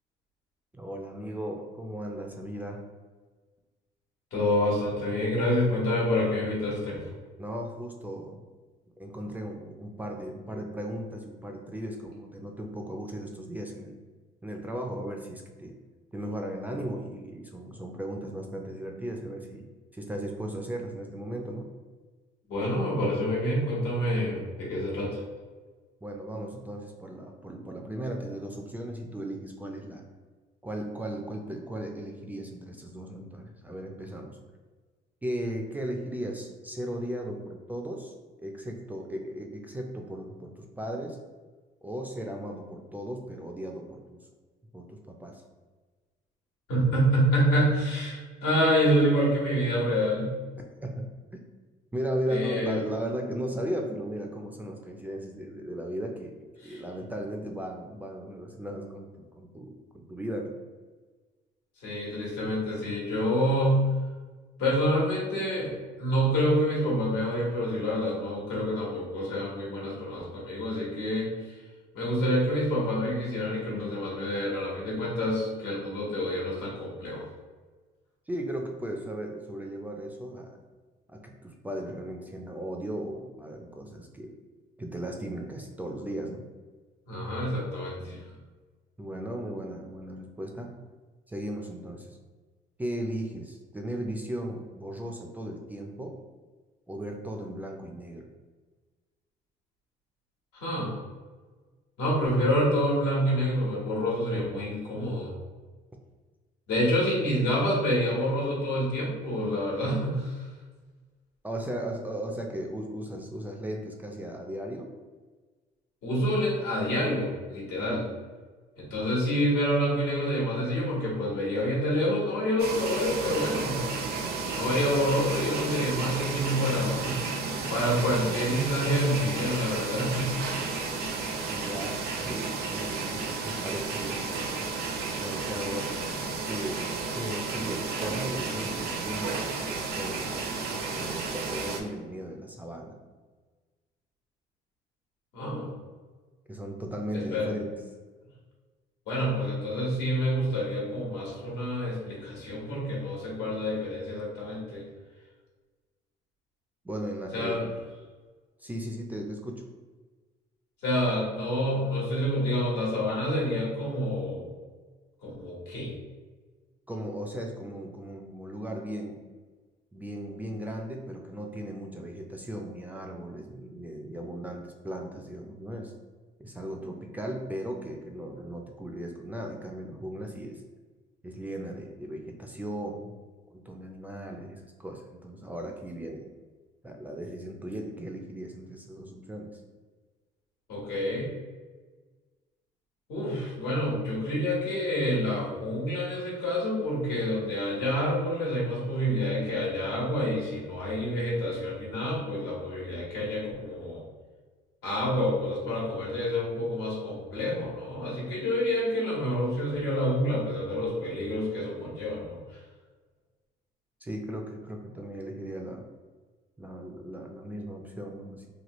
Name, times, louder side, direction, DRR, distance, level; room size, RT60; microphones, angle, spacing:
voice 1, 0.7-2.8 7.4-8.4 9.0-13.9 14.4-15.8 16.1-19.7 19.9-21.7 26.0-30.0 30.6-34.4 35.2-38.1 38.4-41.2 41.8-44.2 44.7-45.4 51.0-51.1 51.9-56.4 56.6-60.5 78.3-80.6 81.1-84.3 84.8-86.5 89.0-90.8 91.3-92.2 92.8-96.2 96.9-98.3 111.4-114.9 117.7-117.9 131.4-134.3 135.2-136.9 137.1-143.0 146.5-147.8 156.8-157.6 158.6-159.7 166.9-169.2 169.9-175.9 176.4-180.6 181.2-183.1 183.5-186.3 186.8-189.6 214.0-215.8 216.6-218.4, right 1 dB, 10° right, 2 dB, 0.3 m, -37 dB
voice 2, 4.3-7.1 22.5-25.2 46.7-50.4 52.3-52.8 56.6-56.8 61.8-63.9 64.6-65.7 66.0-71.6 71.9-77.2 87.1-88.2 100.5-100.9 102.0-105.3 106.7-110.5 116.0-118.1 118.8-123.8 124.5-127.4 127.7-130.4 145.3-145.7 147.1-147.5 149.1-154.9 157.3-157.7 160.8-164.5 165.2-165.9 190.7-191.2 193.1-204.0 204.8-212.4, equal, 85° left, -5 dB, 1.3 m, -27 dB
sound 1, 122.6-141.8, right 4 dB, 65° right, 0.5 m, -32 dB
3.0 x 2.2 x 3.0 m, 1.4 s
cardioid pair, 110°, 17 cm